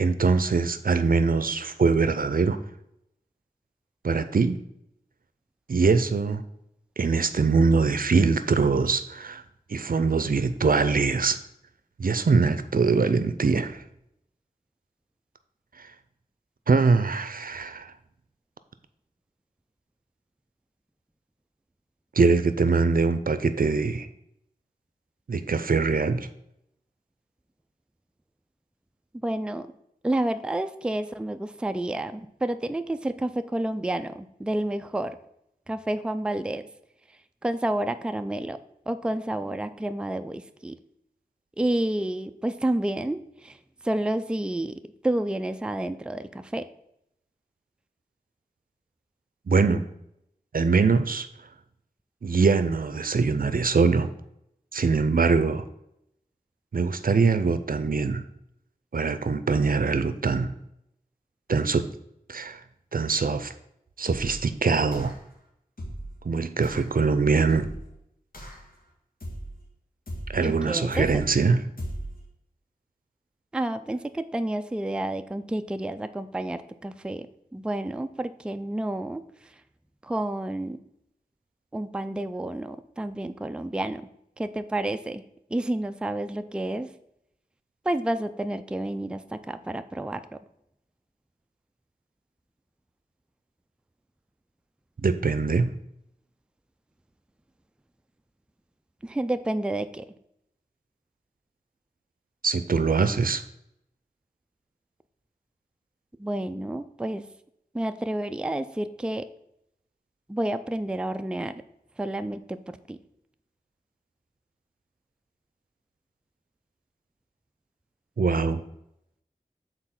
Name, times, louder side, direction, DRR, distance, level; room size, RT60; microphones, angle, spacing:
voice 1, 0.0-2.6 4.0-4.6 5.7-6.4 7.0-9.4 9.7-11.4 12.0-13.8 16.7-17.9 22.1-24.1 25.3-26.3 49.5-49.9 50.5-51.3 52.2-54.1 54.7-55.6 56.7-58.2 58.9-60.5 61.5-61.9 62.3-62.6 62.9-63.5 64.0-65.1 66.2-67.7 70.3-71.6 95.0-95.7 102.4-103.4 118.2-118.6, right 4 dB, 65° right, 11 dB, 0.5 m, -23 dB
voice 2, 29.2-29.7 30.0-35.2 35.7-36.6 37.4-38.6 38.9-40.8 41.6-43.6 43.8-46.7 70.4-71.2 73.5-77.3 77.5-79.2 80.0-80.8 81.7-84.1 84.4-85.2 85.5-86.9 87.8-90.4 99.0-100.1 106.2-107.3 107.7-109.3 110.3-111.6 112.0-113.0, right 1 dB, 5° right, 10 dB, 0.4 m, -30 dB
sound 1, 64.1-64.5 64.9-65.3 65.8-66.2 66.6-66.9 67.5-67.9 68.3-68.7 69.2-69.6 70.1-70.5 70.9-71.3 71.8-72.2, equal, 70° left, 1.8 m, -37 dB
6.7 x 4.0 x 5.8 m, 0.78 s
wide cardioid pair, 60°, 16 cm